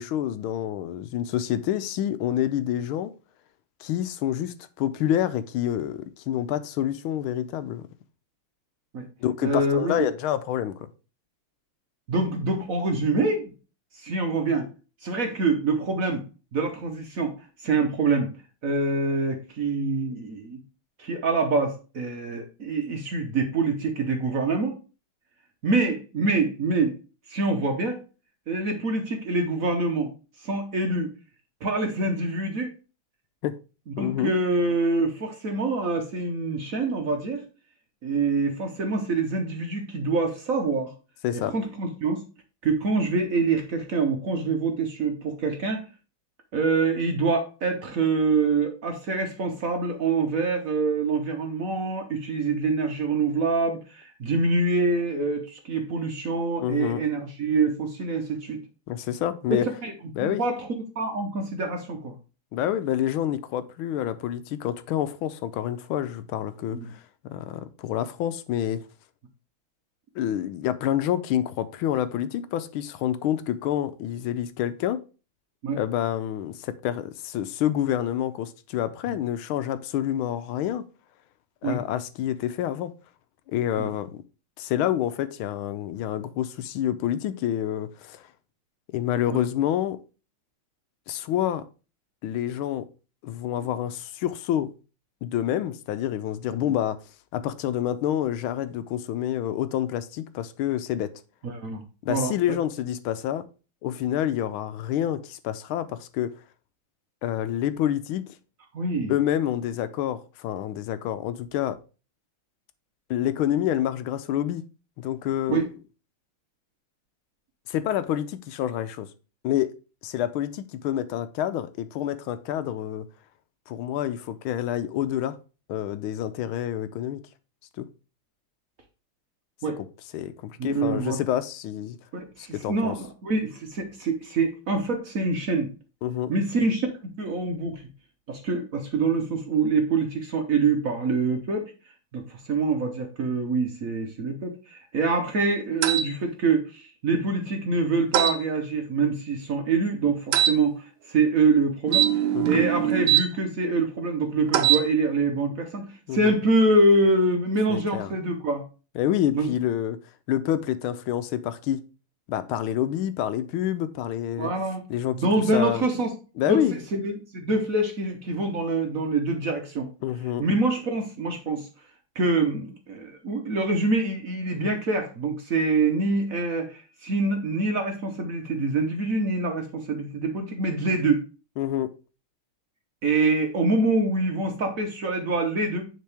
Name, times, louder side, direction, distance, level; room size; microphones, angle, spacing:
voice 1, 0.0-3.1 3.8-7.8 9.2-10.9 33.4-33.5 34.0-34.3 41.2-41.5 56.6-57.0 58.9-59.7 60.2-60.4 62.5-67.0 67.3-68.8 70.2-75.0 75.8-80.8 81.6-82.9 83.5-84.2 84.6-88.2 88.9-90.0 91.1-91.6 92.2-92.8 93.2-94.7 95.2-97.0 97.3-101.1 102.0-103.4 103.8-106.3 107.2-108.2 109.1-111.8 113.1-114.6 115.0-115.6 117.7-119.1 119.4-119.7 120.0-123.1 123.7-125.4 125.7-127.2 127.8-127.9 129.8-129.9 130.1-132.0 132.4-132.9 136.0-136.3 152.3-152.6 156.1-156.3 157.7-158.1 158.9-160.0 160.3-161.8 162.3-164.5 164.9-165.8 166.4-166.7 170.0-170.4 181.6-181.9, left 11 dB, 85° left, 1.5 m, -27 dB
voice 2, 9.4-10.1 12.1-13.5 14.0-14.7 15.0-16.2 16.5-17.3 17.6-18.3 18.6-20.6 21.0-24.7 25.6-26.9 27.3-28.0 28.5-30.1 30.4-31.1 31.6-32.7 33.9-37.4 38.0-40.9 41.3-42.2 42.6-45.8 46.5-58.6 59.5-59.9 60.2-62.1 66.7-66.9 75.6-75.8 81.6-81.8 83.8-83.9 89.3-89.4 101.4-101.8 102.1-102.6 108.7-109.1 115.5-115.7 129.6-129.8 130.6-131.2 132.1-135.7 136.3-137.9 138.3-141.6 142.1-158.6 159.3-159.5 164.4-164.8 165.1-166.1 166.4-169.9 170.4-171.7 172.1-181.2 183.0-185.9, right 3 dB, 55° right, 1.1 m, -25 dB
sound 1, 145.8-146.1 148.1-148.4 150.3-150.6 151.9-153.3 154.5-154.9, right 12 dB, 70° right, 1.3 m, -21 dB
9.6 x 3.8 x 3.4 m
omnidirectional pair, 2.3 m